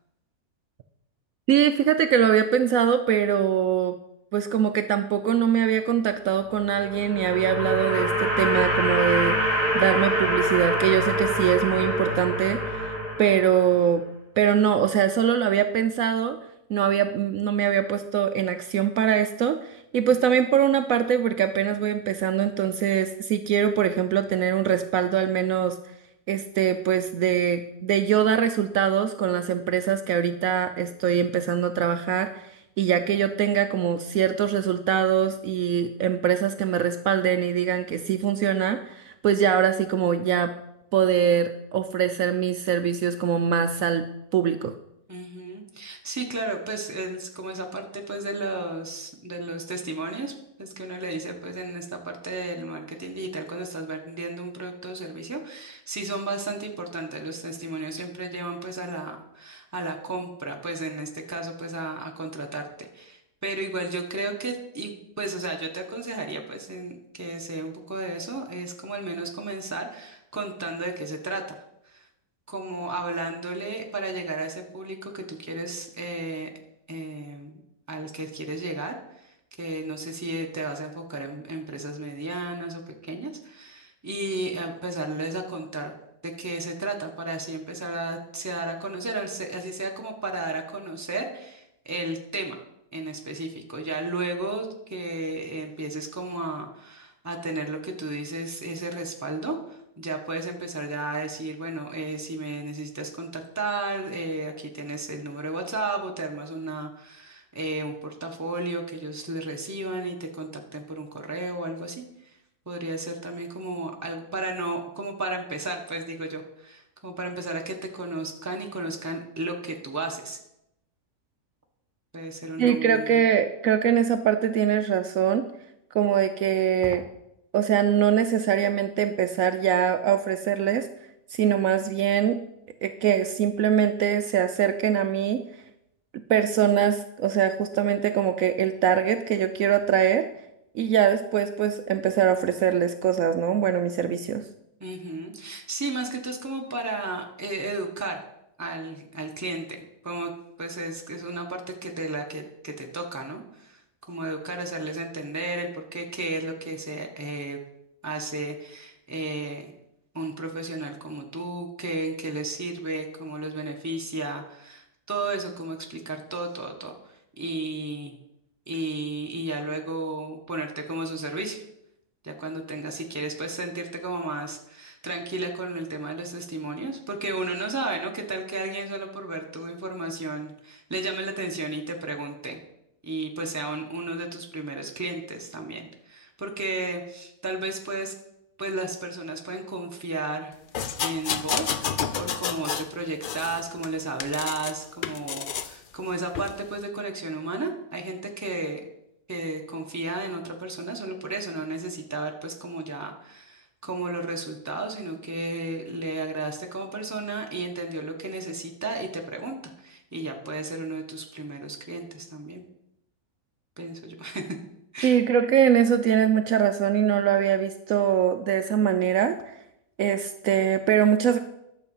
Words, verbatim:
Sí, fíjate que lo había pensado, pero pues como que tampoco no me había contactado con alguien y había hablado de este tema como de darme publicidad, que yo sé que sí es muy importante, pero pero no, o sea, solo lo había pensado, no había no me había puesto en acción para esto y pues también por una parte porque apenas voy empezando, entonces si quiero, por ejemplo, tener un respaldo al menos este, pues de, de yo dar resultados con las empresas que ahorita estoy empezando a trabajar y ya que yo tenga como ciertos resultados y empresas que me respalden y digan que sí funciona, pues ya ahora sí como ya poder ofrecer mis servicios como más al público. Ujú. Sí, claro, pues es como esa parte pues de los, de los testimonios, es que uno le dice pues en esta parte del marketing digital cuando estás vendiendo un producto o servicio, sí son bastante importantes, los testimonios siempre llevan pues a la, a la compra, pues en este caso pues a, a contratarte. Pero igual yo creo que, y pues o sea, yo te aconsejaría pues en que sea un poco de eso, es como al menos comenzar contando de qué se trata como hablándole para llegar a ese público que tú quieres, eh, eh, al que quieres llegar, que no sé si te vas a enfocar en empresas medianas o pequeñas, y empezarles a contar de qué se trata, para así empezar a, se dar a conocer, al se- así sea como para dar a conocer el tema en específico. Ya luego que empieces como a, a tener lo que tú dices, ese respaldo, ya puedes empezar ya a decir, bueno, eh, si me necesitas contactar, eh, aquí tienes el número de WhatsApp o te armas una, eh, un portafolio que ellos les reciban y te contacten por un correo o algo así. Podría ser también como algo para no, como para empezar, pues digo yo, como para empezar a que te conozcan y conozcan lo que tú haces. Puede ser una Sí, creo muy... que, creo que en esa parte tienes razón, como de que, o sea, no necesariamente empezar ya a ofrecerles, sino más bien eh, que simplemente se acerquen a mí personas, o sea, justamente como que el target que yo quiero atraer y ya después pues empezar a ofrecerles cosas, ¿no? Bueno, mis servicios. Ujú. Sí, más que todo es como para eh, educar al, al cliente, como pues es, es una parte que de la que, que te toca, ¿no? Como educar, hacerles entender el por qué, qué es lo que se eh, hace eh, un profesional como tú, qué, qué les sirve, cómo les beneficia, todo eso, como explicar todo, todo, todo. Y, y, y ya luego ponerte como su servicio. Ya cuando tengas, si quieres, pues sentirte como más tranquila con el tema de los testimonios, porque uno no sabe, ¿no? ¿Qué tal que alguien solo por ver tu información le llame la atención y te pregunte? Y pues sea un- uno de tus primeros clientes también. Porque tal vez pues, pues las personas pueden confiar en vos por cómo te proyectas, cómo les hablas, como, como esa parte pues de conexión humana. Hay gente que, que confía en otra persona solo por eso, no necesita ver pues como ya como los resultados, sino que le agradaste como persona y entendió lo que necesita y te pregunta. Y ya puede ser uno de tus primeros clientes también, pienso yo. Sí, creo que en eso tienes mucha razón y no lo había visto de esa manera. Este, pero muchas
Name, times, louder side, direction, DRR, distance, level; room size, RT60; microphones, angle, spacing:
voice 1, 1.5-4.0 4.3-9.4 9.7-12.8 13.2-14.0 14.4-16.4 16.7-25.8 26.3-40.5 40.9-44.7 122.6-125.5 125.9-127.0 127.5-130.9 131.3-132.4 132.8-135.4 136.1-140.3 140.7-144.4 215.0-219.3 220.0-221.4, right 9 dB, 70° right, 9 dB, 1.0 m, -23 dB
sound 1, 6.7-13.8, equal, 80° left, 4.0 m, -25 dB
voice 2, 45.1-71.4 71.8-72.1 72.5-76.5 76.9-77.6 77.9-85.9 86.2-92.5 92.9-112.3 112.7-120.4 122.1-123.3 144.8-148.2 148.6-150.3 150.6-153.8 154.1-157.6 158.0-159.7 160.1-168.1 168.7-171.6 172.2-182.6 183.0-188.1 188.6-190.5 191.0-191.8 192.2-198.8 199.3-212.6 213.8-214.4 214.9-215.2, right 2 dB, 10° right, 3 dB, 1.1 m, -33 dB
sound 2, 190.7-192.9 193.2-194.7 195.0-195.7 196.3-196.5, left 7 dB, 60° left, 0.5 m, -30 dB
11.5 x 7.1 x 5.5 m, 0.81 s
omnidirectional pair, 1.6 m